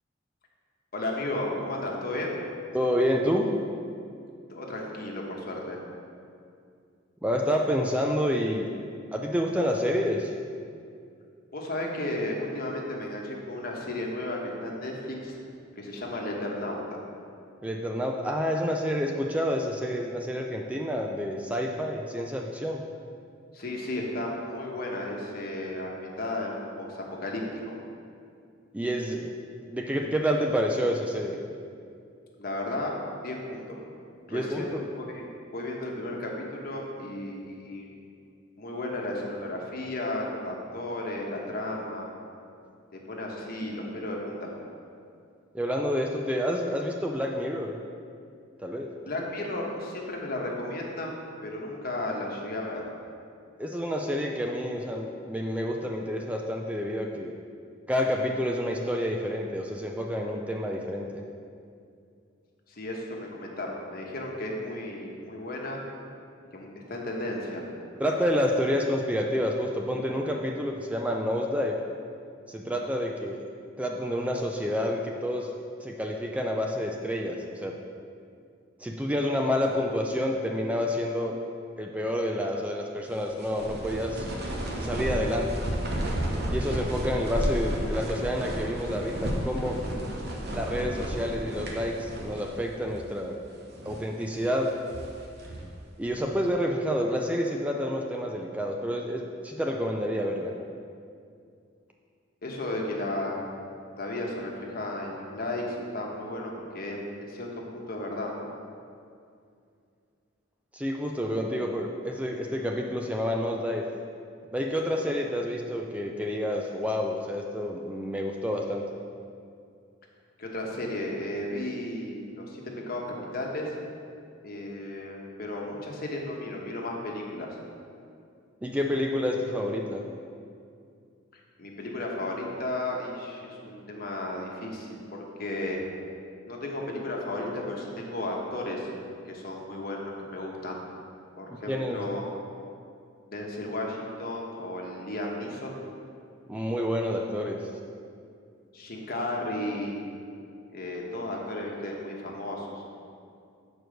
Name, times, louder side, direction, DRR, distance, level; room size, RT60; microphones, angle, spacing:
voice 1, 0.9-2.4 4.5-5.8 11.5-15.3 15.8-17.0 23.5-27.7 32.4-33.0 33.2-33.8 34.3-37.9 38.6-42.1 42.9-44.5 49.0-51.2 51.4-52.8 62.7-65.8 66.5-67.6 102.4-103.4 103.9-108.4 120.4-123.8 124.4-127.6 131.6-135.8 136.4-138.9 139.3-140.8 141.4-142.3 143.3-145.8 148.7-149.9 150.7-152.8, left 1 dB, 50° left, -1 dB, 1.1 m, -34 dB
voice 2, 2.7-3.5 7.2-8.7 9.1-10.3 17.6-22.8 28.7-29.3 29.7-31.4 34.3-34.7 45.5-47.8 48.6-48.9 53.6-57.3 57.9-61.2 68.0-71.8 72.5-73.4 73.8-75.5 75.8-77.7 78.8-81.3 81.8-84.3 84.8-85.7 86.5-89.8 90.5-93.3 93.9-94.7 96.0-100.5 110.7-113.9 114.5-119.0 128.6-130.0 141.5-142.1 146.5-147.6, equal, 5° right, 1 dB, 0.4 m, -29 dB
sound 1, 83.1-92.6 92.9-93.0 93.6-94.1 94.7-95.8, equal, 60° right, 1.0 m, -32 dB
6.7 x 4.6 x 6.3 m, 2.3 s
head